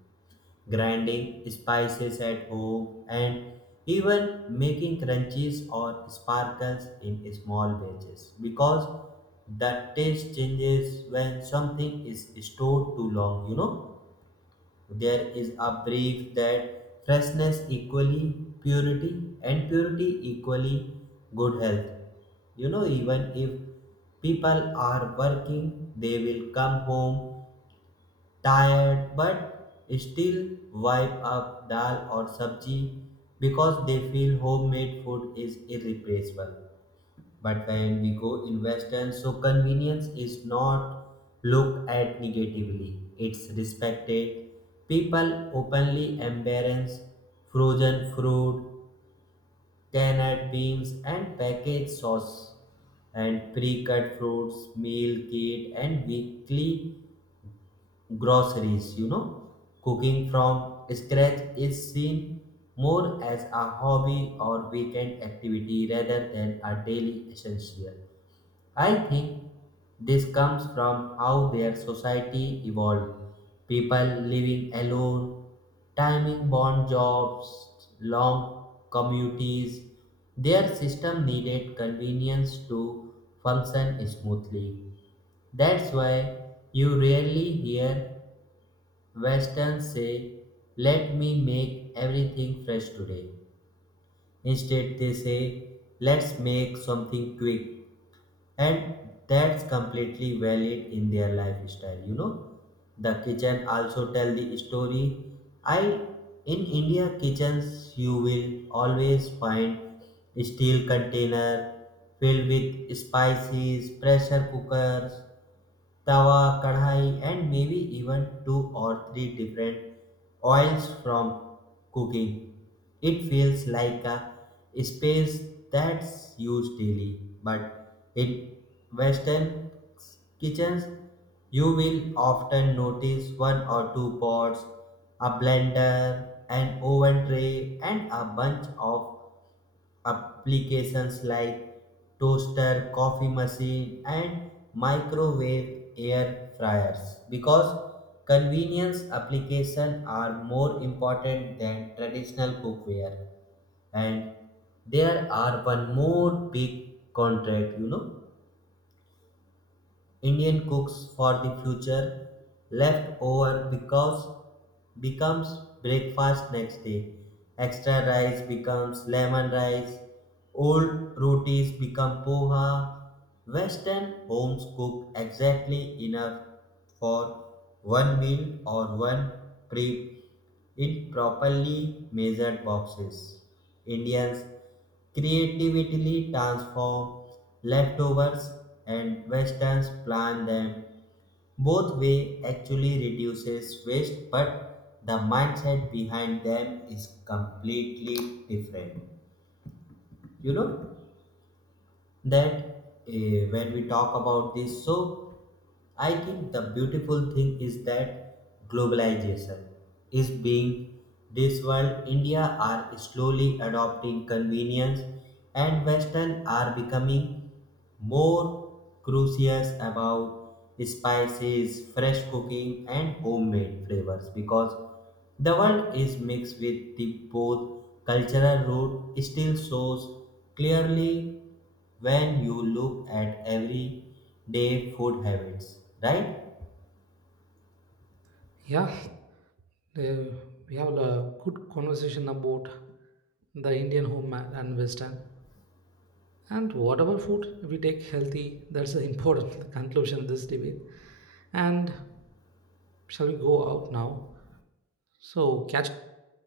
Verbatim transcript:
grinding spices at home, and even making crunches or sparkles in small batches because the taste changes when something is stored too long, you know. There is a belief that freshness equally purity and purity equally good health. You know, even if people are working, they will come home tired but still wipe up dal or sabji because they feel homemade food is irreplaceable. But when we go in Western, so convenience is not looked at negatively, it's respected. People openly embrace frozen fruit, canned beans, and packaged sauce, and pre-cut fruits, meal kit, and weekly groceries. You know, cooking from scratch is seen more as a hobby or weekend activity rather than a daily essential. I think this comes from how their society evolved. People living alone, timing bond jobs, long commutes, their system needed convenience to function smoothly. That's why you rarely hear Westerns say, "Let me make everything fresh today." Instead, they say, "Let's make something quick." And that's completely valid in their lifestyle, you know. The kitchen also tell the story. I In India kitchens you will always find steel container filled with spices, pressure cookers, tawa, kadhai, and maybe even two or three different oils from cooking. It feels like a space that's used daily, but in Western kitchens, you will often notice one or two pots, a blender, an oven tray, and a bunch of applications like toaster, coffee machine, and microwave air fryers because convenience applications are more important than traditional cookware. And there are one more big contract, you know. Indian cooks for the future left over because becomes breakfast next day. Extra rice becomes lemon rice. Old rotis become poha. Western homes cook exactly enough for one meal or one pre in properly measured boxes. Indians creatively transform leftovers and westerns plan them. Both way actually reduces waste, but the mindset behind them is completely different. You know that eh, when we talk about this, so I think the beautiful thing is that globalization is being this world. India are slowly adopting convenience, and Western are becoming more curious about spices, fresh cooking, and homemade flavors because the world is mixed with the both cultural root still shows clearly when you look at everyday food habits, right? Yeah, uh, we have a good conversation about the Indian home and Western. And whatever food we take healthy, that's the important conclusion of this debate. And shall we go out now? So catch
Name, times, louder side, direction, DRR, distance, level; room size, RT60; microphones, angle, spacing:
voice 1, 0.7-3.4 3.9-8.9 9.5-13.8 14.9-16.7 17.1-18.3 18.6-20.8 21.3-21.8 22.6-23.5 24.2-27.3 28.4-29.5 29.9-32.9 33.4-36.5 37.4-40.9 41.4-42.9 43.2-44.3 44.9-47.0 47.5-48.6 49.9-52.5 53.1-56.8 58.1-59.3 59.8-62.2 62.8-67.9 68.8-69.3 70.0-73.1 73.7-75.3 76.0-77.6 78.0-78.5 78.9-79.8 80.4-83.0 83.4-84.7 85.5-86.3 86.7-88.1 89.1-90.3 90.8-93.3 94.4-95.5 96.0-97.7 98.6-98.9 99.3-102.3 103.0-105.2 105.6-106.0 106.5-109.8 110.3-111.7 112.2-115.2 116.1-119.8 120.4-121.4 121.9-122.4 123.0-124.3 124.7-125.4 125.7-127.7 128.2-128.4 128.9-129.6 130.4-130.9 131.5-134.6 135.2-139.1 140.0-141.6 142.2-144.4 144.7-147.0 147.3-147.8 148.3-153.2 153.9-154.3 154.9-156.7 157.1-158.0 160.2-162.1 162.7-164.2 165.0-167.0 167.6-169.9 170.5-173.0 173.5-176.4 177.0-177.3 177.8-179.3 179.7-180.0 180.8-183.3 183.9-184.4 185.1-187.1 187.6-188.5 188.9-190.8 191.6-194.6 195.0-198.9 200.4-200.8 202.2-202.6 203.1-205.2 206.0-208.1 208.7-209.6 210.1-210.8 211.3-215.0 215.5-217.3 218.0-218.5 219.0-220.3 220.8-224.8 225.4-227.6 228.1-230.1 230.6-231.2 232.0-234.0 234.5-235.7 236.0-236.3, left 1 dB, 20° left, 5 dB, 0.6 m, -26 dB
voice 2, 238.7-239.1 239.9-240.3 240.7-242.8 243.5-245.2 246.5-250.8 251.1-251.2 251.5-252.0 253.1-254.2 255.2-255.9, right 3 dB, 85° right, 11 dB, 0.5 m, -28 dB
8.7 x 3.4 x 4.9 m, 0.99 s
head